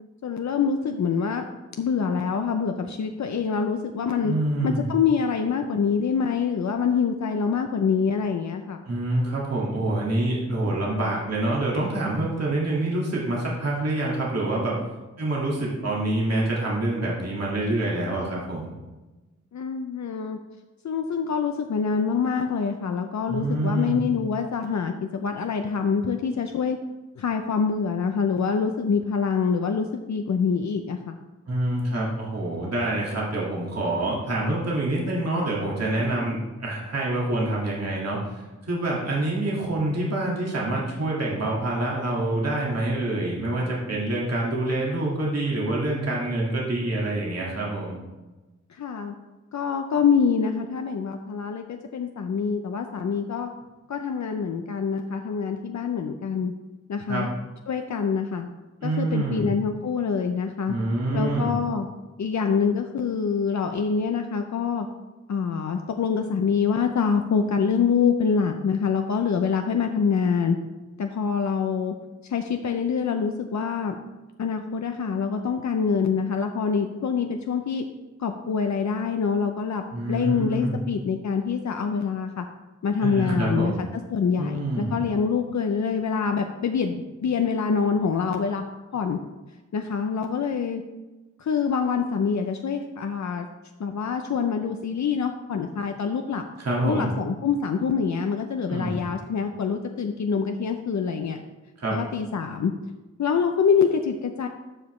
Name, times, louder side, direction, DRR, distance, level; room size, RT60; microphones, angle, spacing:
voice 1, 0.2-1.4 1.8-4.3 4.6-8.8 19.5-20.4 20.8-26.8 27.2-31.2 48.7-49.1 49.5-53.5 53.9-56.5 56.9-57.3 57.7-58.5 58.8-60.7 61.1-61.9 62.2-64.9 65.3-70.6 71.0-71.9 72.3-74.0 74.4-77.9 78.2-82.5 82.8-88.6 88.9-89.2 89.7-90.8 91.4-93.5 93.8-96.4 96.8-101.4 101.9-102.7 103.2-104.5, left 6 dB, 65° left, 5 dB, 0.5 m, -25 dB
voice 2, 4.2-4.8 8.9-14.8 15.2-18.7 23.3-24.0 31.5-48.0 57.1-57.3 58.8-59.5 60.7-61.5 79.9-80.8 83.0-83.8 84.4-85.0 96.6-97.1 98.7-99.0 101.8-102.0, right 1 dB, 55° right, -4 dB, 1.9 m, -26 dB
13.5 x 4.9 x 3.2 m, 1.1 s
wide cardioid pair, 110°, 30 cm